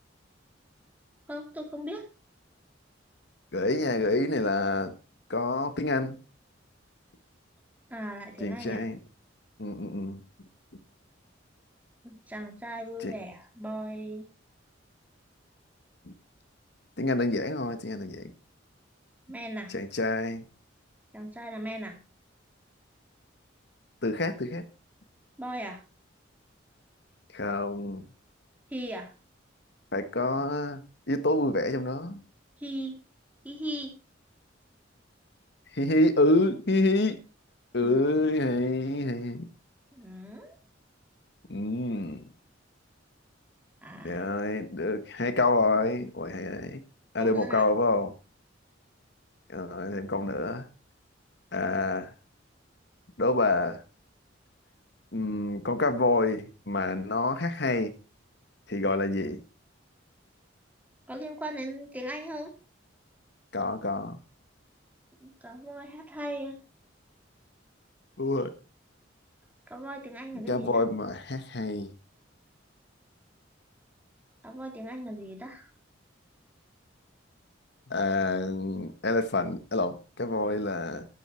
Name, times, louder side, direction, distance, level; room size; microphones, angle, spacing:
voice 1, 1.3-2.1 7.9-8.8 12.0-14.3 19.3-19.7 21.1-22.0 25.4-25.8 28.7-29.1 32.6-33.0 33.4-33.9 37.8-38.1 39.9-40.5 43.8-44.3 47.2-47.6 61.1-62.5 65.2-66.6 69.7-70.7 74.4-75.7, right 1 dB, 10° right, 2.7 m, -38 dB
voice 2, 3.5-4.9 5.3-6.2 8.4-9.0 9.6-10.2 13.0-13.1 16.0-16.1 17.0-18.3 19.7-20.4 24.0-24.7 27.3-28.0 29.9-30.8 31.1-32.2 35.7-37.2 37.7-39.5 41.5-42.2 44.0-46.8 47.1-48.1 49.5-50.7 51.5-52.1 53.2-53.8 55.1-57.9 58.7-59.4 63.5-64.2 68.2-68.5 70.5-71.9 77.9-81.1, left 2 dB, 60° left, 1.5 m, -27 dB
13.0 x 9.3 x 4.4 m
head